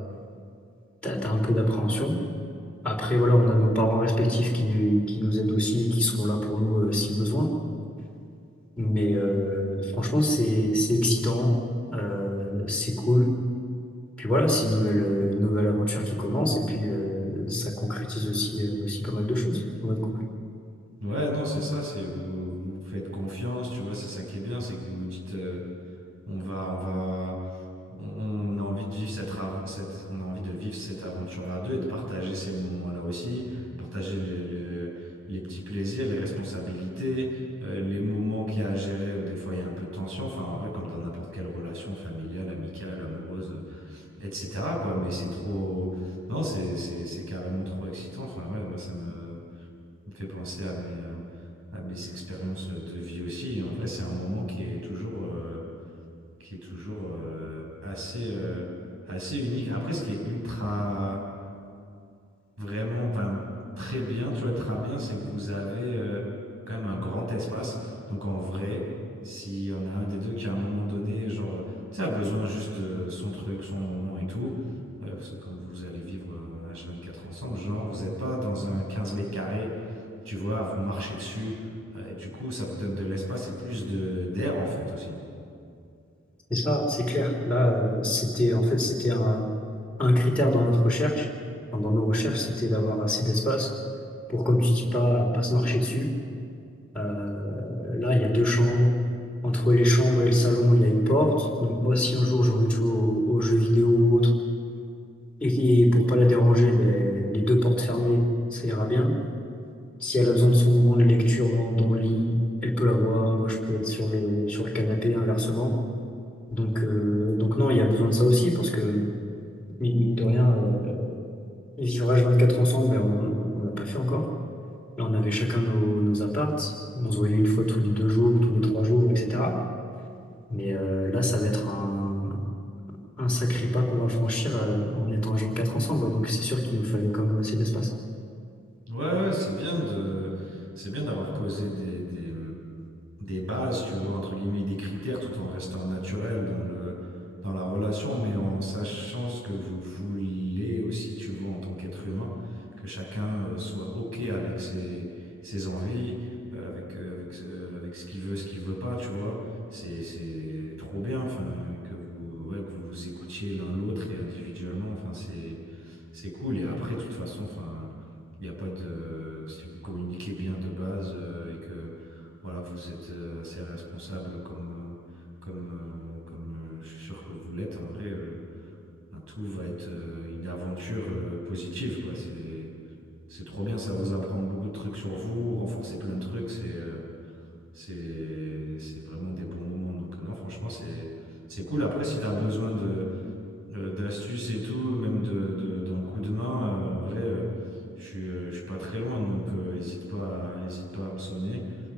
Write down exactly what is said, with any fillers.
tu as un peu d'appréhension. Après, voilà, on a nos parents respectifs qui, qui nous aident aussi et qui seront là pour nous euh, si besoin. Mais euh, franchement, c'est c'est excitant, euh, c'est cool. Puis voilà, c'est une nouvelle, une nouvelle aventure qui commence et puis euh, ça concrétise aussi, euh, aussi pas mal de choses dans notre couple. Ouais, non, c'est ça, c'est vous, vous faites confiance, tu vois, c'est ça qui est bien, c'est que vous vous dites, euh, on va, on va, on, on a envie de vivre cette, ra- cette- on a envie de vivre cette aventure à deux et de partager ces moments-là aussi, partager le- le- les petits plaisirs, les responsabilités, euh, les moments qu'il y a à gérer, où des fois il y a un peu de tension, enfin, ouais, comme dans n'importe quelle relation familiale, amicale, amoureuse, et cetera quoi. Mais c'est trop. Non, c'est c'est- c'est carrément trop excitant. Enfin, ouais, moi, ça me, me fait penser à mes, euh, à mes expériences de vie aussi. Et en vrai, c'est un moment qui est toujours, euh, qui est toujours euh, assez, euh, assez unique. Après, ce qui est ultra, vraiment, enfin, très bien, tu vois, très bien, c'est que vous avez euh, quand même un grand espace. Donc, en vrai, s'il y en a un des deux qui, à un moment donné, genre, tu sais, a besoin juste de son truc, son moment et tout, euh, parce que comme vous allez vivre euh, H vingt-quatre ensemble, genre, vous n'êtes pas dans un quinze mètres carrés, tu vois, à vous marchez dessus. Euh, et du coup, ça vous donne de l'espace et plus de d'air, en fait, aussi. C'est ça, c'est clair. Là, euh, c'était en fait c'était un, un critère dans notre recherche. Enfin, dans nos recherches, c'était d'avoir assez d'espace pour, comme tu dis, pas, pas se marcher dessus. Euh, là, il y a deux chambres. Entre les chambres et le salon, il y a une porte. Donc moi, si un jour j'ai envie de jouer aux, aux jeux vidéo ou autre, et, et pour pas la déranger, les, les deux portes fermées, ça ira bien. Si elle a besoin de son moment de lecture dans, dans le lit, elle peut l'avoir. Moi, je peux être sur le, sur le canapé inversement. Donc, euh, donc non, il y a besoin de ça aussi, parce que, mine mine de rien, euh, vivre H vingt-quatre ensemble, mais on ne l'a pas fait encore. Là, on avait chacun nos, nos apparts, on se voyait une fois tous les deux jours, tous les trois jours, et cetera. Mais euh, là, ça va être un, un sacré pas qu'on va franchir euh, en étant H vingt-quatre ensemble. Donc c'est sûr qu'il nous fallait quand même assez d'espace. Ouais, ouais, c'est bien de, c'est bien d'avoir posé des, des, des bases, tu vois, entre guillemets, des critères tout en restant naturel dans le, dans la relation, mais en sachant ce que vous voulez aussi, tu vois, en tant qu'être humain, que chacun euh, soit OK avec ses, ses envies, euh, avec, euh, avec, ce, avec ce qu'il veut, ce qu'il veut pas, tu vois. C'est, c'est trop bien, enfin, que vous, ouais, que vous vous écoutiez l'un l'autre et individuellement, enfin, c'est, c'est cool. Et après, de toute façon, enfin, il n'y a pas de. Si vous communiquez bien de base euh, et que voilà, vous êtes euh, assez responsable comme, comme, euh, comme euh, je suis sûr que vous l'êtes, en vrai, euh, ben, tout va être euh, une aventure euh, positive, quoi. C'est, c'est trop bien, ça va vous apprendre beaucoup de trucs sur vous, renforcer plein de trucs, c'est euh, c'est c'est vraiment des bons moments. Donc, non, franchement, c'est c'est cool. Après, si tu as besoin de, euh, d'astuces et tout, même de, de- d'un coup de main, euh, en vrai, euh, je suis, euh, je suis pas très loin, donc n'hésite pas, hésite pas à me sonner.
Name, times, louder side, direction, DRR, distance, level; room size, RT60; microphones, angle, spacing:
voice 1, 1.0-2.2 2.8-7.5 8.8-11.5 11.9-13.3 14.2-20.2 86.5-89.5 90.0-91.3 91.7-93.7 94.3-96.1 96.9-99.0 99.4-104.3 105.4-109.2 110.0-115.7 116.5-119.1 119.8-121.1 121.8-124.3 125.0-129.6 130.5-132.4 133.2-137.9, left 1 dB, 5° left, -3 dB, 3.2 m, -23 dB
voice 2, 21.0-25.6 26.3-27.4 28.0-49.4 50.1-51.2 51.7-55.6 56.4-58.7 59.0-61.2 62.6-63.4 63.8-66.2 66.7-68.8 69.2-74.6 75.0-85.2 138.9-142.5 143.2-147.0 147.4-159.4 159.7-167.9 168.4-174.9 175.4-178.4 179.1-182.7 183.3-187.0 187.7-191.1 191.5-193.2 193.7-197.5 198.0-201.6, equal, 80° right, -1 dB, 6.0 m, -32 dB
27.0 x 20.0 x 5.7 m, 2.4 s
head